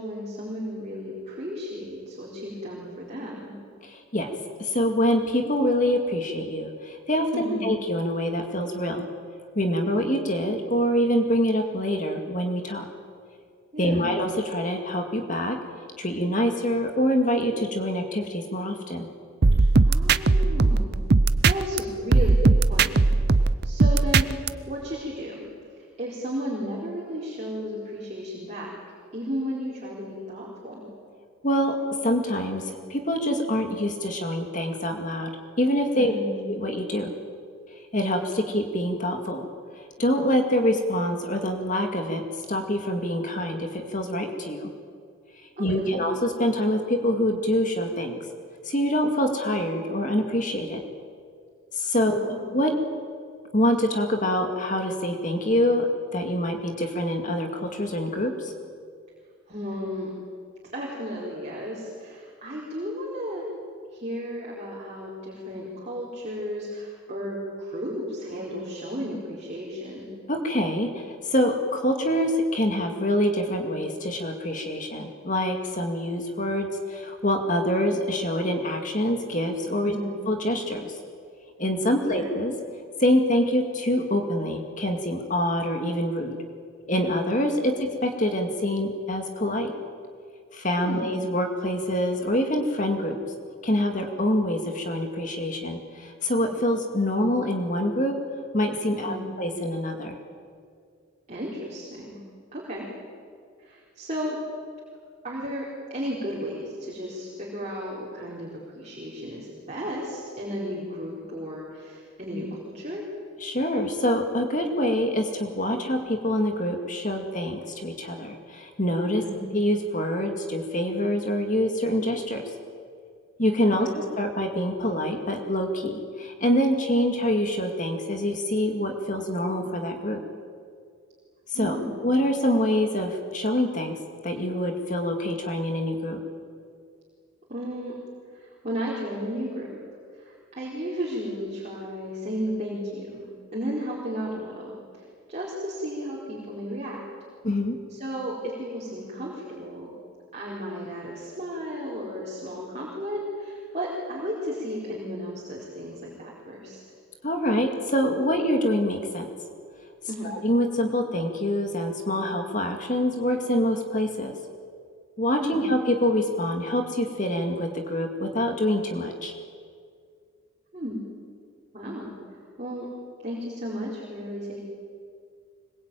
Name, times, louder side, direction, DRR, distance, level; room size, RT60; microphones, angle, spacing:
voice 1, 0.0-3.5 7.3-7.7 13.7-14.1 19.6-21.0 21.4-23.0 23.3-24.3 24.7-28.7 29.1-30.9 36.0-36.4 45.6-46.0 52.1-52.5 59.5-60.1 60.7-63.5 63.9-70.1 79.8-80.1 82.0-82.3 90.8-91.0 99.0-99.4 101.3-102.2 102.5-102.9 103.6-104.4 105.2-113.0 119.2-119.4 123.7-124.0 131.5-132.1 137.5-137.9 138.3-139.8 140.1-145.0 145.3-147.0 147.9-149.9 150.3-156.8 160.1-160.3 165.4-165.7 170.7-171.0 171.7-172.9 173.2-174.6, equal, 35° right, -4 dB, 4.6 m, -34 dB
voice 2, 3.8-4.3 4.6-9.1 9.6-12.8 13.8-15.6 16.0-19.1 31.4-31.7 32.0-35.3 35.6-36.1 36.5-37.1 37.9-39.5 39.8-42.2 42.5-44.7 45.6-48.3 48.6-50.8 51.7-52.7 53.5-55.9 56.1-58.5 70.3-79.9 80.3-81.0 81.6-82.5 83.0-86.4 86.9-89.7 90.5-93.2 93.6-98.1 98.5-100.2 113.4-119.2 119.5-122.4 123.4-130.2 131.5-134.0 134.2-136.2 147.4-147.8 157.2-159.3 160.2-164.3 165.2-169.3, equal, 40° left, 4 dB, 2.2 m, -25 dB
sound 1, 19.4-21.8 22.1-24.5, right 3 dB, 50° right, 0.6 m, -19 dB
25.0 x 22.0 x 9.2 m, 2.2 s
head